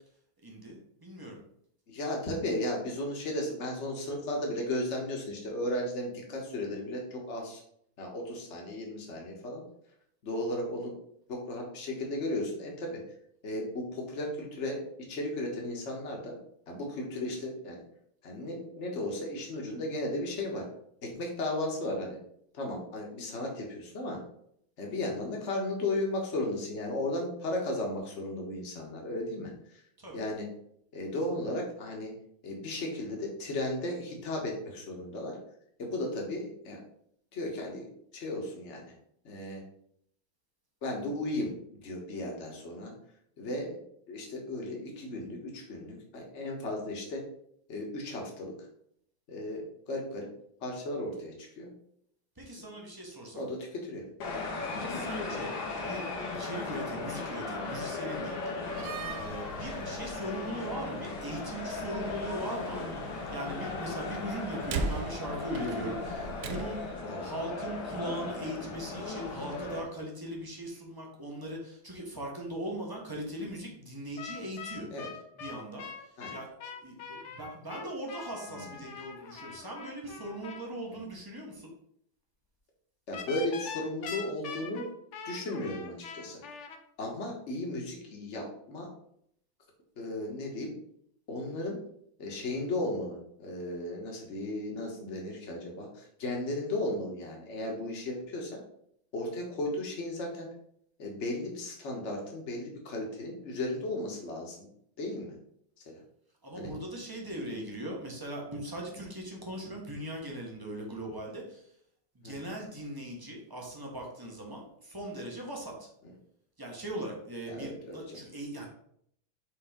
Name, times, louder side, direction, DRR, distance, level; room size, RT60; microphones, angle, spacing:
voice 1, 0.4-1.4 30.0-30.2 52.4-53.5 54.7-56.0 56.3-62.9 63.3-66.8 67.2-74.9 75.3-76.5 76.8-81.7 106.4-111.7 112.1-115.9 116.6-118.7, right 1 dB, 15° right, -2 dB, 1.1 m, -40 dB
voice 2, 1.9-7.6 8.0-9.6 10.2-10.9 11.3-13.0 13.4-14.8 15.1-16.3 16.7-17.8 18.2-20.6 21.0-22.2 22.5-24.2 24.8-29.8 30.1-30.5 30.9-32.1 32.4-35.4 35.8-36.8 37.3-37.9 38.1-38.9 39.2-39.6 40.8-41.5 41.8-42.9 43.4-47.2 47.7-48.7 49.3-50.3 50.6-51.7 52.6-52.7 53.3-54.0 54.7-54.9 59.8-59.9 65.5-65.9 67.1-67.3 74.9-75.1 76.2-76.3 78.5-78.7 83.1-84.9 85.2-86.4 87.0-88.9 90.0-90.7 91.3-91.8 92.2-98.6 99.1-100.5 101.0-104.7 105.0-105.4 105.8-106.0 106.6-106.7 107.5-107.6 112.2-112.5 117.5-118.2, left 1 dB, 40° left, 0 dB, 1.5 m, -35 dB
sound 1, 54.2-69.8, left 3 dB, 70° left, 1.9 m, -37 dB
Slam, 58.6-67.0, right 4 dB, 85° right, 1.5 m, -41 dB
sound 2, 74.2-80.7 83.1-86.8, left 6 dB, 85° left, 0.6 m, -43 dB
5.5 x 3.8 x 5.1 m, 0.70 s
omnidirectional pair, 2.2 m